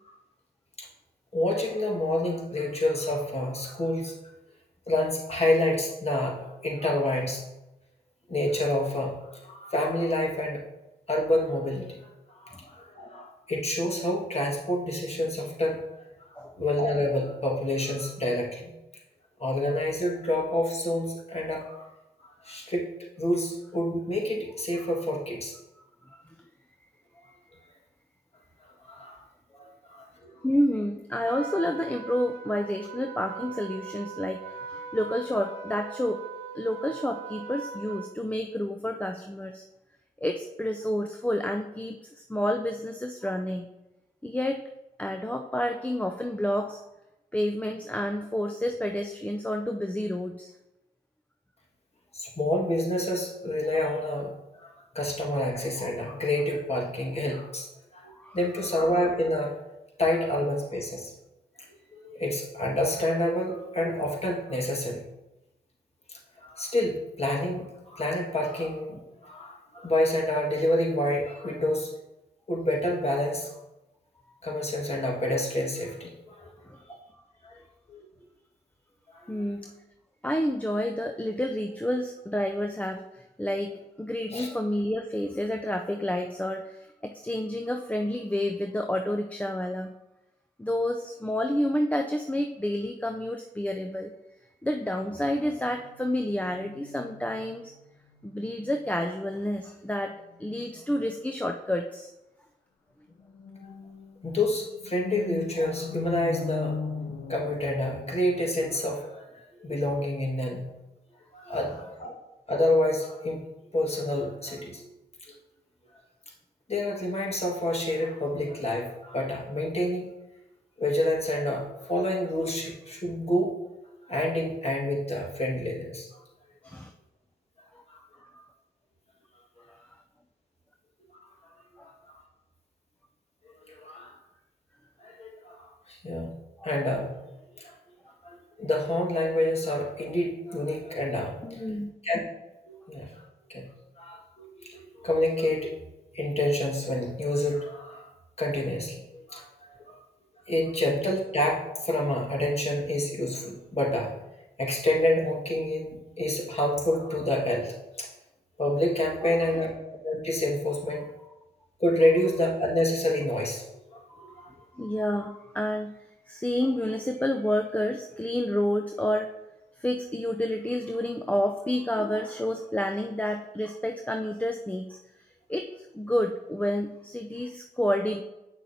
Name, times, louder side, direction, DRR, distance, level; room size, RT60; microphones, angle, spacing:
voice 1, 1.3-4.1 4.9-7.4 8.3-10.6 11.1-12.1 12.3-15.8 16.6-18.7 19.4-21.8 22.4-22.9 23.2-25.5 28.8-29.2 29.6-30.3 52.1-54.3 54.6-59.6 60.0-61.1 61.9-65.0 66.1-71.9 72.5-73.5 74.4-76.5 77.4-77.6 77.9-78.0 79.1-79.4 84.3-84.5 104.2-106.7 107.3-110.6 111.3-112.1 112.5-113.5 113.7-114.9 115.3-115.4 116.7-120.1 120.8-123.5 124.1-126.1 127.9-128.0 133.7-134.2 135.0-136.3 136.6-137.1 137.6-137.7 138.2-141.6 142.0-142.2 142.7-143.1 143.5-143.7 144.0-145.7 146.1-149.5 149.9-150.0 150.5-154.1 154.6-158.1 158.6-159.7 160.0-161.0 161.8-163.6 163.9-164.5, left 1 dB, 35° left, -1 dB, 1.7 m, -28 dB
voice 2, 30.4-34.4 34.7-36.2 36.5-39.6 40.2-43.7 44.2-44.6 45.0-46.8 47.3-50.5 58.1-58.4 76.6-77.0 79.3-79.7 80.2-83.7 84.0-89.9 90.6-94.1 94.6-97.7 98.2-100.1 100.4-102.1 126.6-126.9 127.8-127.9 128.2-128.4 131.8-131.9 136.6-136.7 141.4-141.9 159.2-159.6 164.1-165.9 166.3-169.3 169.8-175.0 175.5-178.2, left 1 dB, 10° left, 4 dB, 0.5 m, -29 dB
Trumpet, 31.2-38.1, right 5 dB, 90° right, 0.6 m, -40 dB
Deep Metal Hull Scrape, 95.0-97.8 98.1-98.3 98.6-99.0 100.3-100.7 103.1-108.8, left 5 dB, 85° left, 0.7 m, -39 dB
7.4 x 6.2 x 2.7 m, 0.97 s
supercardioid pair, 45°, 18 cm